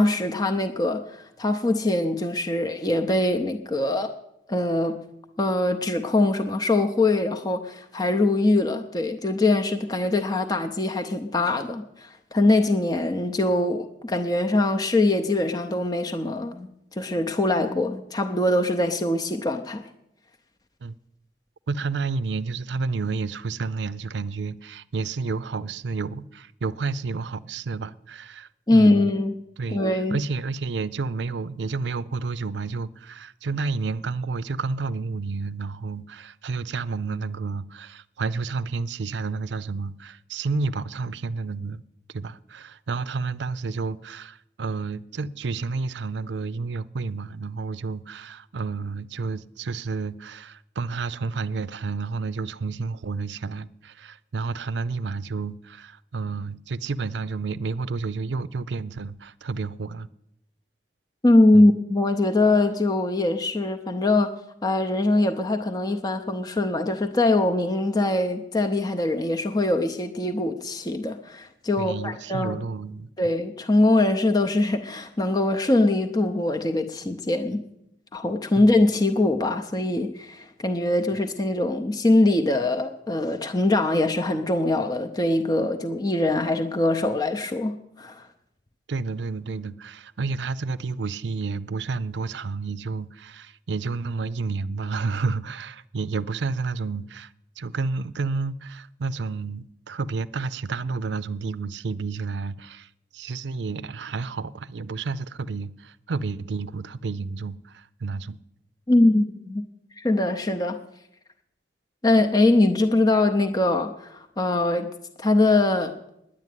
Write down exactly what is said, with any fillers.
当时他那个他父亲就是也被那个呃呃指控什么受贿，然后还入狱了。对，就这件事感觉对他的打击还挺大的。他那几年就感觉上事业基本上都没什么，就是出来过，差不多都是在休息状态。嗯，不过他那一年就是他的女儿也出生了呀，就感觉也是有好事有有坏事有好事吧。嗯，嗯，对，而对。且而且也就没有也就没有过多久吧，就就那一年刚过，就刚到零五年，然后他就加盟了那个环球唱片旗下的那个叫什么新艺宝唱片的那个，对吧？然后他们当时就呃这举行了一场那个音乐会嘛，然后就呃就就是帮他重返乐坛，然后呢就重新火了起来。然后他呢立马就，嗯、就基本上就没没过多久就又又变得特别火了。嗯，嗯我觉得就也是，反正呃，人生也不太可能一帆风顺嘛，就是再有名、再再厉害的人，也是会有一些低谷期的。就对，有反正起有落。对，对成功人士都是能够顺利度过这个期间，然后重嗯振旗鼓吧。所以感觉就是那种心理的呃成长也是很重要的，对一个就艺人还是歌手来说。对的对的对的，而且他这个低谷期也不算多长，也就也就那么一年吧，也也不算是那种就跟跟那种特别大起大落的那种低谷期比起来，其实也还好吧，也不算是特别特别低谷、特别严重的那种。嗯，是的，是的。那哎，你知不知道那个呃，他的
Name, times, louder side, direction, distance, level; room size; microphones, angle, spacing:
voice 1, 0.0-4.1 4.5-5.0 5.4-19.8 28.7-29.4 29.7-30.2 61.2-64.3 64.6-72.6 73.2-77.6 78.1-88.3 108.9-109.6 110.0-110.8 112.0-114.9 115.2-115.9, left 2 dB, 20° left, 0.6 m, -22 dB
voice 2, 21.7-29.1 29.6-29.8 30.1-41.8 42.1-60.1 61.5-61.7 71.8-73.1 78.6-78.7 88.9-97.3 97.6-108.4, right 4 dB, 80° right, 0.5 m, -30 dB
10.5 x 9.6 x 9.1 m
head